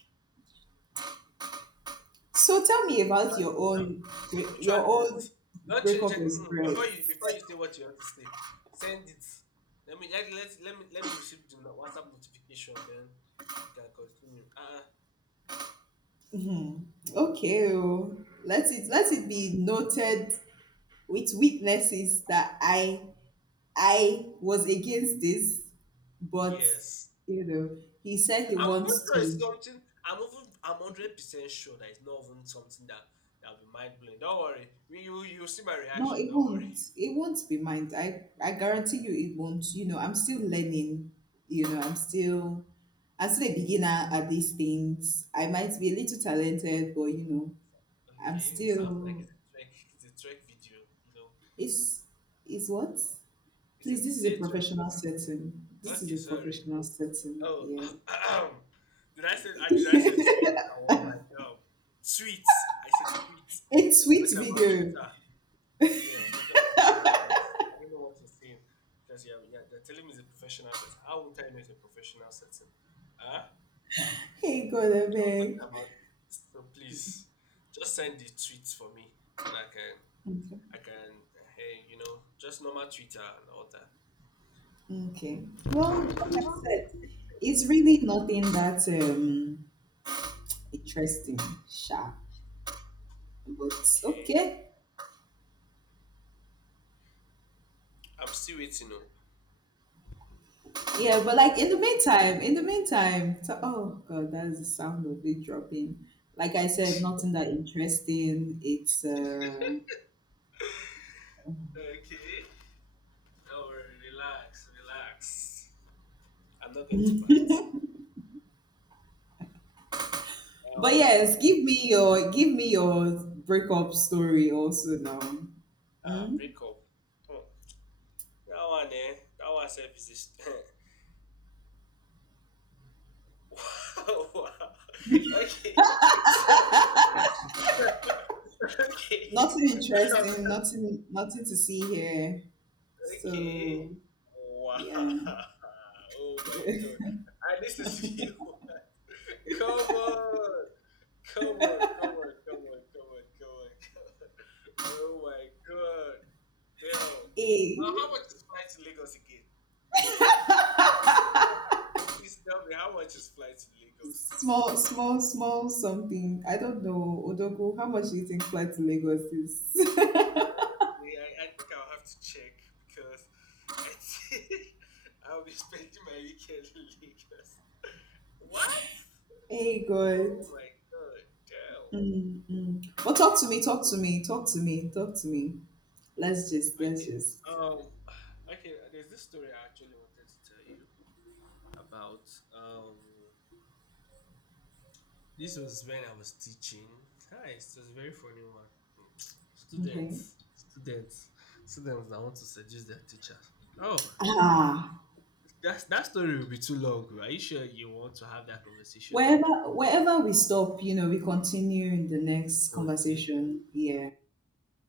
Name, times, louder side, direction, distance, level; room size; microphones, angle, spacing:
voice 1, 1.0-2.0 2.3-5.1 5.8-6.8 7.2-7.3 8.2-8.6 11.0-11.2 11.8-12.0 12.7-12.9 13.5-13.7 15.5-15.7 16.3-20.4 21.1-23.1 23.8-25.6 26.3-26.6 27.3-29.3 36.0-41.1 41.5-42.6 43.2-47.5 48.2-49.2 51.6-51.9 52.5-53.0 53.8-57.9 59.7-61.1 62.5-63.4 63.7-65.0 65.8-67.8 70.7-70.9 73.9-75.8 76.9-77.0 79.4-79.6 80.3-80.6 84.9-85.9 86.7-86.8 87.4-89.6 90.1-90.4 90.9-92.1 92.7-92.8 93.5-94.7 95.0-95.1 98.3-98.4 100.7-106.1 106.4-109.8 111.4-111.7 116.9-118.4 119.9-120.4 120.8-125.5 126.1-126.4 135.1-135.4 135.8-138.2 139.3-142.4 143.2-143.9 144.8-145.2 146.4-147.2 148.0-148.3 149.5-149.6 151.4-152.1 154.8-155.0 156.8-158.0 159.9-162.2 164.0-171.0 173.7-173.9 178.5-178.8 179.5-180.5 181.9-185.7 186.2-187.2 195.6-195.7 199.8-200.2 204.2-205.0 209.1-214.1, right 2 dB, 20° right, 0.9 m, -27 dB
voice 2, 4.5-5.1 5.7-8.3 8.8-9.4 9.9-13.1 13.7-14.9 19.1-19.2 26.5-27.1 28.6-33.0 33.4-36.7 48.1-49.1 49.5-50.8 51.1-51.3 53.8-54.6 55.9-56.6 57.4-58.6 59.2-60.0 60.4-61.6 62.0-62.4 64.3-64.6 64.9-65.1 66.1-66.6 67.8-68.6 69.1-72.5 73.2-73.5 75.2-75.3 75.6-75.9 76.5-77.2 77.7-79.1 79.5-80.0 80.7-83.9 85.6-88.0 90.3-91.0 91.2-91.3 92.1-92.2 94.0-94.3 98.2-99.1 100.1-100.4 100.8-101.0 106.8-107.3 108.9-110.0 110.5-111.4 111.7-112.7 113.4-115.7 116.6-117.0 120.6-121.0 126.0-126.7 127.3-127.5 128.5-130.7 133.5-135.8 136.3-136.9 137.6-138.3 138.6-139.4 139.9-140.6 143.0-143.8 144.3-147.0 147.4-148.8 149.1-150.7 151.2-154.1 154.4-156.2 156.8-157.3 157.8-159.4 161.4-161.6 162.2-164.2 170.5-177.4 177.8-178.9 180.1-182.0 183.8-183.9 186.8-187.1 187.4-190.1 190.5-190.8 191.2-193.6 195.4-198.7 199.0-199.3 199.7-200.3 200.7-203.4 203.7-204.2 205.6-209.3 212.7-213.6, left 4 dB, 65° left, 1.2 m, -38 dB
10.5 x 7.5 x 6.9 m
head